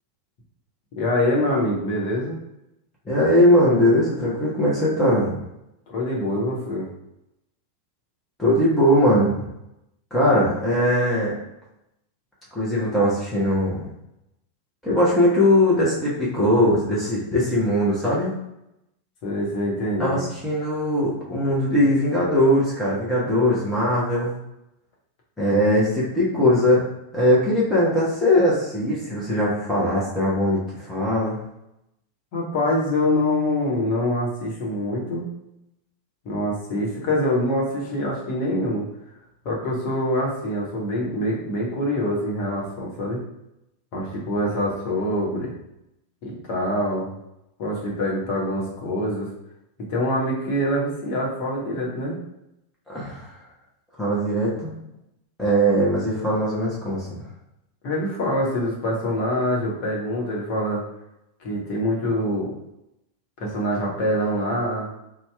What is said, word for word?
E aí, meu amigo, beleza? E aí, mano, beleza? Tranquilo? Como é que você tá? Tô de boa, e você? Tô de boa, mano. Cara, é. Inclusive, eu tava assistindo. Que eu gosto muito desse tipo de coisa, desse, desse mundo, sabe? Você, você Tava entendi. assistindo o mundo de Vingadores, cara. Vingadores, Marvel, é, esse tipo de coisa. É, eu queria perguntar se você assiste, se você já ouviu falar, se tem algum amigo que fala. Rapaz, eu não, não assisto muito. Não assisto. Quer dizer, eu não assisti, acho que nenhum. Só que eu sou assim, eu sou bem, bem, bem curioso em relação, sabe? Gosto de conversar sobre e tal. Gosto de perguntar algumas coisas. E tem um amigo que ele é viciado, fala direto, né? Fala direto. É, mas ele fala mais ou menos como assim? Ele fala assim dos personagens, eu pergunto, ele fala que tem muito personagem apelão lá.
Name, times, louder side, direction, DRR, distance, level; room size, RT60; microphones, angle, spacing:
voice 1, 1.0-2.4 5.9-6.9 10.2-10.5 19.2-20.2 32.3-35.3 36.2-38.9 39.4-43.2 43.9-45.5 46.2-47.1 47.6-49.3 49.9-52.2 57.8-60.8 61.4-62.5 63.4-64.9, left 1 dB, 45° left, -3 dB, 1.1 m, -25 dB
voice 2, 3.1-5.4 8.4-9.5 10.1-11.3 12.5-13.9 14.8-18.3 20.0-24.3 25.4-26.8 27.1-31.4 52.9-53.3 54.0-54.7 55.4-57.2, equal, 5° left, -8 dB, 0.9 m, -20 dB
2.8 x 2.3 x 3.4 m, 0.86 s
figure-of-eight pair, 90°, 0 cm